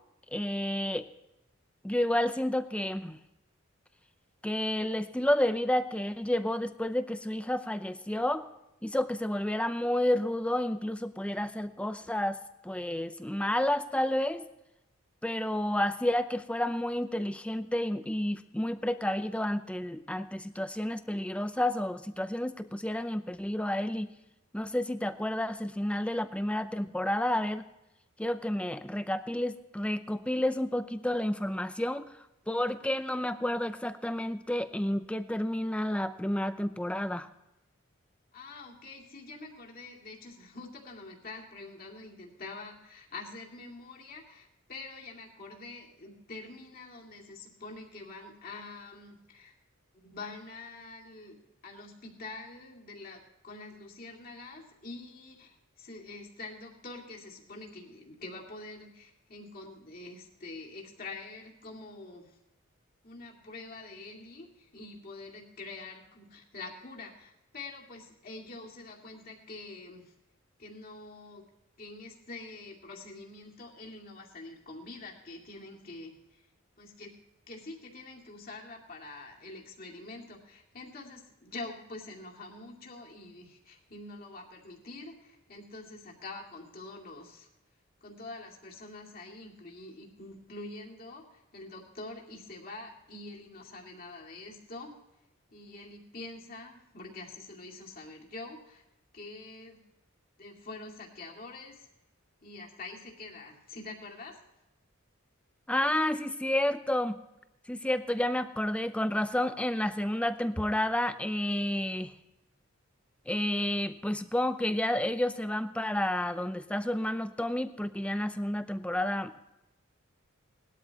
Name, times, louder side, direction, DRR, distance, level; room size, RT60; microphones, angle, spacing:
voice 1, 0.3-1.1 1.8-3.2 4.4-8.5 8.8-12.4 12.6-14.5 15.2-24.1 24.5-27.7 28.2-32.0 32.5-37.3 105.7-107.2 107.7-112.1 113.3-119.5, left 1 dB, 5° left, 11 dB, 0.5 m, -30 dB
voice 2, 38.3-49.5 50.0-62.4 63.0-70.1 70.6-71.5 71.8-76.4 76.8-77.1 77.5-87.5 88.0-95.0 95.5-98.8 99.1-99.8 100.4-101.9 102.4-104.4, left 3 dB, 45° left, -1 dB, 2.3 m, -46 dB
19.5 x 12.5 x 2.9 m, 0.92 s
head